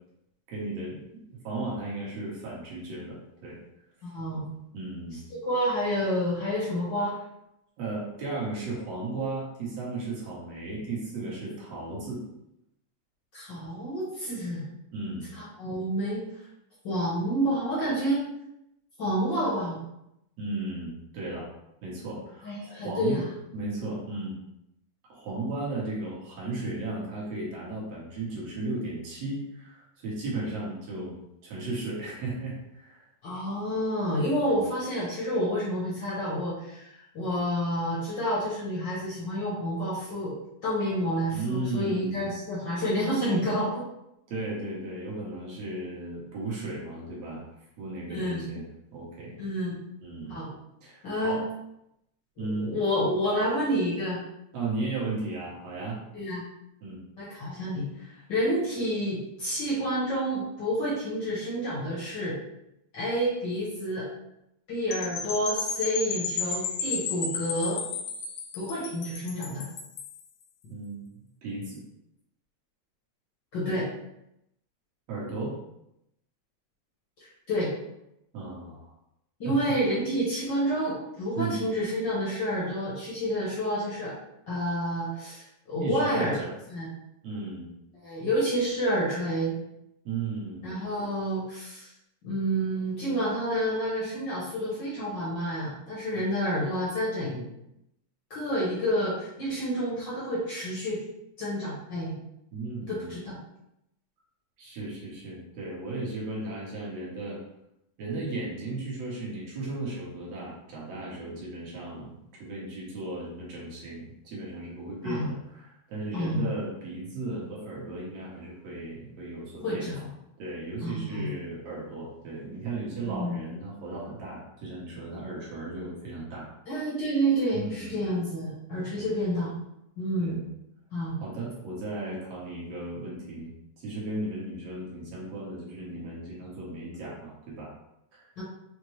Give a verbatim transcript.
跟你的方法，它应该是反直觉的。对，哦，嗯，西瓜还有还有什么瓜？呃，第二个是黄瓜，第三个是草莓，第四个是桃子。桃子、嗯草莓、黄瓜，我感觉黄瓜吧，嗯，对了，没错，还还对黄，呀。没错，嗯，黄瓜的这个含水量它可以达到百分之九十六点七，所以基本上就全是水。哦，因为我发现，其实我为什么会猜到，我我知道，就是女孩子喜欢用黄瓜敷当面膜来敷，所以应嗯，该是含水量很高。对对对，有可能是补水嘛，对吧？敷那个东嗯西，OK，嗯，嗯，好，呃，好，嗯，我我来问你一个，啊，你也有问题啊？好呀，对呀，嗯，来考一下你，人体器官中不会停止生长的是 A 鼻子，B 耳朵，C 眼球，D 骨骼，不会停止生长的，嗯，鼻子、不对。耳朵，对，啊因，OK，为人体器官中不会嗯，停止生长的是耳朵，确切的说就是呃一直外耳的部在长，分，嗯呃，尤其是耳垂。然嗯后，嗯，尽管它的那个生长速度非常缓慢呀，但是人的耳朵啊，在整个一个一生中，它都会持续增长。哎，你都不知嗯。道。是是是，对，我也去观察一下人的人的眼睛，据说是你出生的时候多大，长大的时候基本上，除非你去做什么整形，基本上是不会变啊的。但是人啊，的鼻子和耳朵应该还是会会有所会长变化，对，尤其啊，是耳朵。对，你看有些老嗯。人他活到很大，就像你说的，他耳垂儿就非常大。哎，对对对，是这嗯，样子，耳垂就变大。嗯，对，好，好的，我再考你一个问题，其实跟你们女生挺相关的，就是你们经常做美甲嘛，对吧？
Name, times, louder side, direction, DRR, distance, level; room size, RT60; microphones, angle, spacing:
voice 1, 0.5-3.6 4.7-5.2 7.8-12.2 14.9-15.2 20.4-21.5 21.8-23.2 23.5-24.3 25.1-31.2 31.4-33.0 34.4-34.6 41.3-42.3 44.3-47.5 47.8-48.7 48.9-49.4 50.0-50.4 50.8-51.4 52.4-52.7 54.5-56.0 56.8-57.0 70.7-71.8 75.1-75.6 78.3-78.9 79.4-79.8 81.4-81.6 85.8-86.5 87.2-87.7 90.1-90.7 102.5-103.1 104.6-107.4 108.0-120.1 120.4-126.5 127.5-128.0 128.9-129.1 130.2-130.4 131.2-133.5 133.8-137.8 138.1-138.3, right 2 dB, 65° right, -5 dB, 2.1 m, -35 dB
voice 2, 4.0-4.5 5.4-7.1 13.3-14.6 15.4-16.2 16.8-18.2 19.0-19.8 22.4-23.3 33.2-36.9 37.1-40.3 40.6-43.8 48.1-48.4 49.4-49.8 50.3-50.5 51.0-51.4 52.4-54.2 56.1-56.4 57.2-62.4 62.9-64.0 64.7-67.8 68.5-69.7 73.5-73.8 77.2-77.7 79.4-84.1 84.5-86.3 86.7-86.9 88.0-89.6 90.6-91.9 92.2-97.5 98.3-101.0 101.4-102.1 102.9-103.4 115.0-115.3 116.1-116.5 119.6-119.9 120.8-121.3 123.0-123.4 126.7-129.5 130.0-130.4 130.9-131.2 138.4-138.5, equal, 60° left, -7 dB, 1.2 m, -29 dB
sound 1, 64.9-70.2, left 5 dB, 80° left, 1.6 m, -33 dB
5.8 x 2.1 x 3.1 m, 0.83 s
omnidirectional pair, 3.4 m